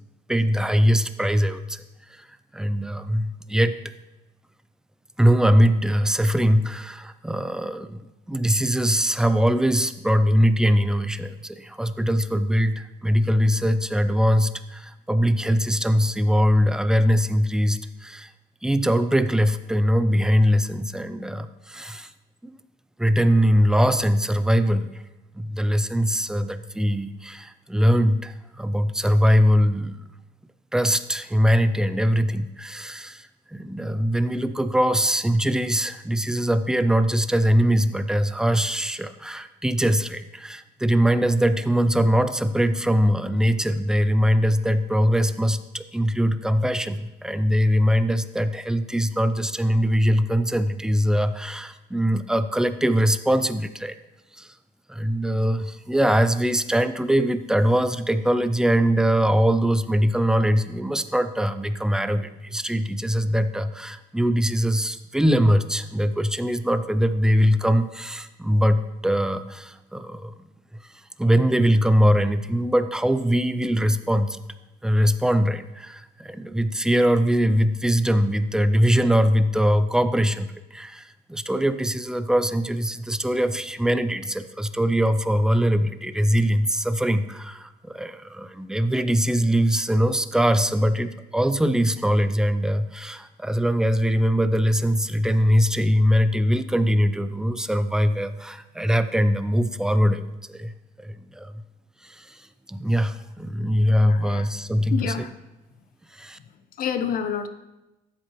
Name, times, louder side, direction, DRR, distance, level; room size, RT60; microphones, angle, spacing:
voice 1, 0.3-1.8 2.1-2.3 2.5-3.9 5.2-18.3 18.6-22.1 22.4-22.6 23.0-25.0 25.3-30.0 30.7-54.0 54.3-54.5 54.9-70.5 71.2-74.4 74.8-100.2 100.5-100.7 101.0-101.6 102.0-105.1 106.1-106.4, equal, 5° right, 11 dB, 0.4 m, -22 dB
voice 2, 104.1-104.5 104.9-105.3 106.4-107.5, left 7 dB, 55° left, 10 dB, 0.8 m, -29 dB
12.5 x 7.8 x 3.1 m, 1.0 s
cardioid pair, 110°, 17 cm